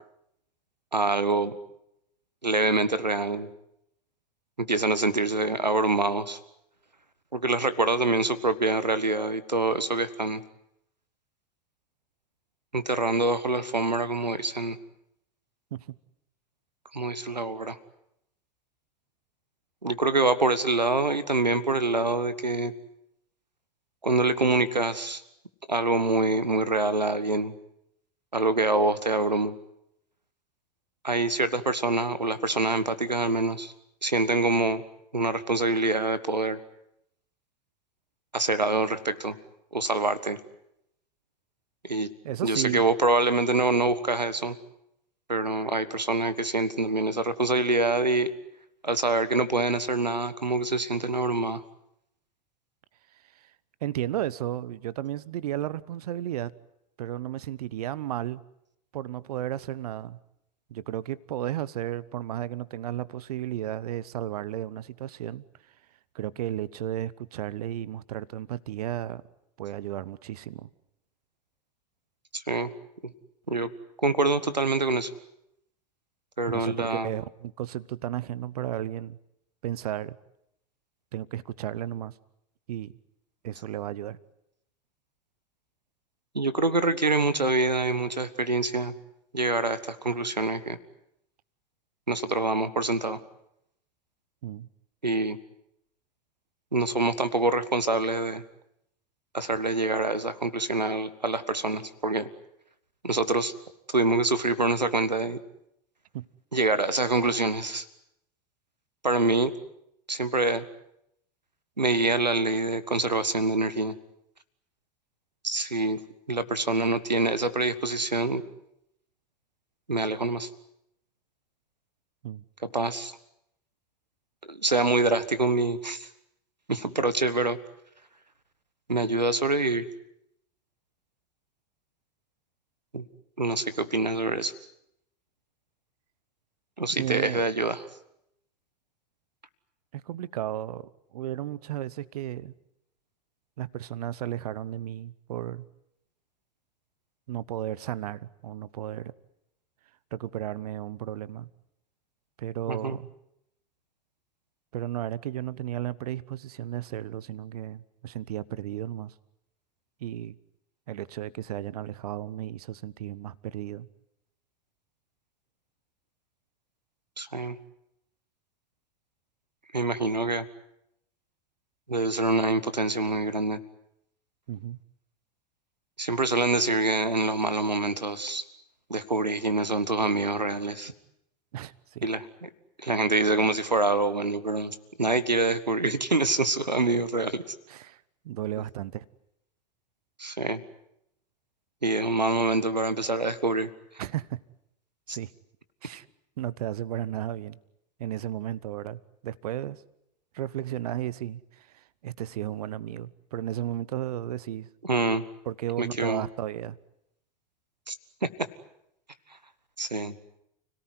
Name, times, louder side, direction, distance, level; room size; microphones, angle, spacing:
voice 1, 0.9-1.6 2.4-3.5 4.6-6.4 7.3-10.4 12.7-14.8 16.9-17.8 19.8-22.7 24.0-25.2 25.7-27.5 28.3-29.5 31.0-33.7 34.0-34.8 35.1-36.6 38.3-39.4 39.7-40.4 41.8-42.1 42.4-44.5 45.3-48.3 48.8-51.6 72.3-72.7 73.5-73.7 74.0-75.1 76.4-77.1 86.3-88.9 89.3-90.8 92.1-93.2 95.0-95.4 96.7-98.4 99.3-102.3 103.0-103.5 103.9-105.4 106.5-107.9 109.0-109.5 110.1-110.7 111.8-113.9 115.4-116.0 116.3-118.4 119.9-120.5 122.7-123.1 124.5-126.1 126.7-127.6 128.9-129.8 132.9-133.0 133.4-134.5 136.8-137.8 152.7-153.0 167.2-167.6 169.7-170.4 171.9-173.6 176.0-178.4 178.9-180.9 182.0-182.5 182.8-187.4 190.2-190.6 191.8-193.7 195.1-195.2 204.9-205.2 205.8-206.2 207.9-208.0 209.8-210.1, right 2 dB, 90° right, 1.5 m, -25 dB
voice 2, 42.2-42.8 53.3-53.5 53.8-56.5 57.0-58.4 58.9-60.2 60.7-65.4 66.1-69.2 69.6-70.7 76.5-79.2 79.6-80.2 81.1-82.1 82.7-82.9 83.4-84.2 94.4-94.7 106.1-106.3 122.2-122.4 136.9-137.4 139.9-142.5 143.6-145.6 147.3-149.1 150.1-151.5 152.4-153.1 154.7-159.1 160.0-160.3 160.9-163.9 174.5-174.8 181.5-182.1 187.7-189.0 194.0-194.4 195.1-195.3 195.8-196.1 196.4-197.6 198.0-199.8 200.3-204.7 205.5-206.8, right 12 dB, 65° right, 1.0 m, -34 dB
30.0 x 18.0 x 9.6 m
figure-of-eight pair, 85°, 21 cm